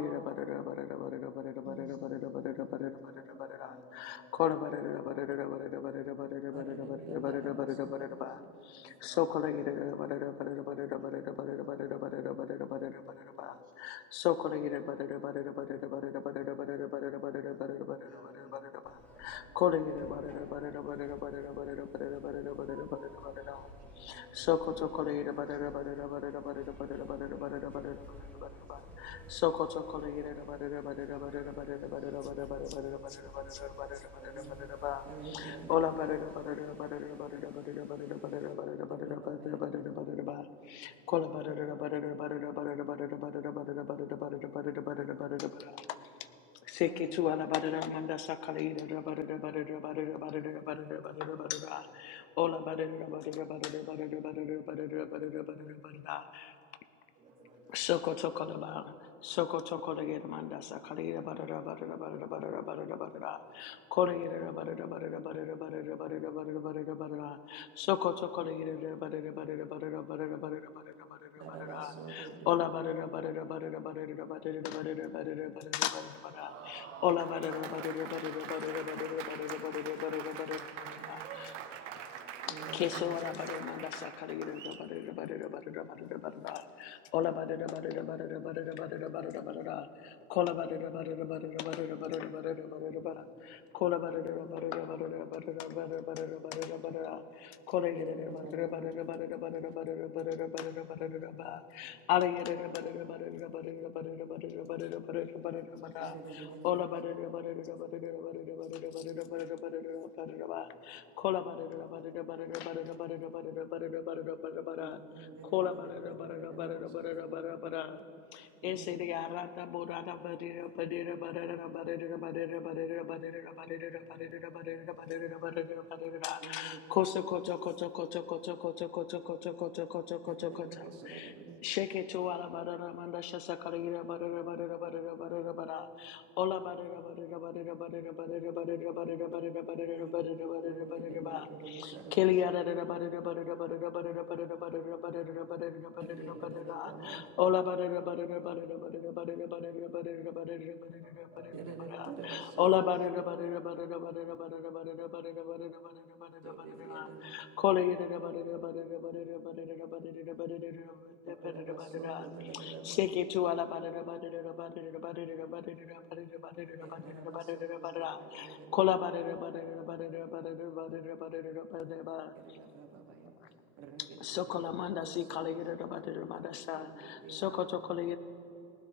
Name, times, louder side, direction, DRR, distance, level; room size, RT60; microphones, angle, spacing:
voice 1, 0.0-3.0 3.4-8.4 8.7-22.9 23.2-23.7 24.0-34.3 34.8-35.1 35.3-45.9 46.6-56.6 57.7-81.5 82.5-115.0 115.5-118.0 118.3-130.7 131.1-131.3 131.6-151.5 151.9-156.5 156.8-161.4 161.8-162.2 162.5-172.3 174.0-178.2, left 11 dB, 60° left, 13 dB, 0.6 m, -36 dB
voice 2, 1.6-2.0 6.5-8.4 34.3-34.5 35.1-35.8 38.9-39.9 46.9-47.2 71.4-72.5 80.9-81.3 82.4-83.2 97.9-98.9 106.0-106.8 114.8-118.1 118.4-119.0 126.4-126.8 130.3-131.6 139.9-140.2 140.7-142.2 146.0-147.2 151.5-152.7 156.4-157.4 161.3-163.0 166.8-168.8 172.3-173.4 173.8-176.3 176.7-177.8, right 5 dB, 40° right, 3 dB, 1.3 m, -47 dB
voice 3, 2.3-4.8 8.8-9.4 9.6-9.8 10.4-12.1 12.5-12.6 13.1-13.6 15.4-15.6 17.4-18.5 19.1-19.6 20.2-20.3 20.8-21.0 22.7-23.0 23.8-25.5 28.7-29.6 30.0-30.1 34.2-35.1 40.7-41.3 41.6-41.7 45.0-45.6 45.8-46.2 46.6-46.9 51.2-52.6 57.2-57.9 59.5-59.7 62.2-62.3 63.4-63.5 68.0-68.4 81.2-83.0 89.7-90.6 92.9-93.0 93.3-93.4 95.9-96.0 101.1-102.0 106.2-106.4 110.4-111.0 111.4-111.6 114.9-115.0 115.2-115.4 115.8-116.0 120.1-120.3 120.8-121.1 123.8-125.7 136.5-136.7 145.9-146.4 151.0-152.2 152.8-152.9 166.6-166.7 172.9-173.1 174.2-174.4 177.1-177.3, right 1 dB, 20° right, -2 dB, 2.5 m, -58 dB
sound 1, 18.8-38.5, equal, 5° left, 1.8 m, -54 dB
Applause, 76.1-84.9, right 9 dB, 80° right, 1.1 m, -44 dB
19.0 x 9.6 x 4.0 m, 2.6 s
supercardioid pair, 135°, 36 cm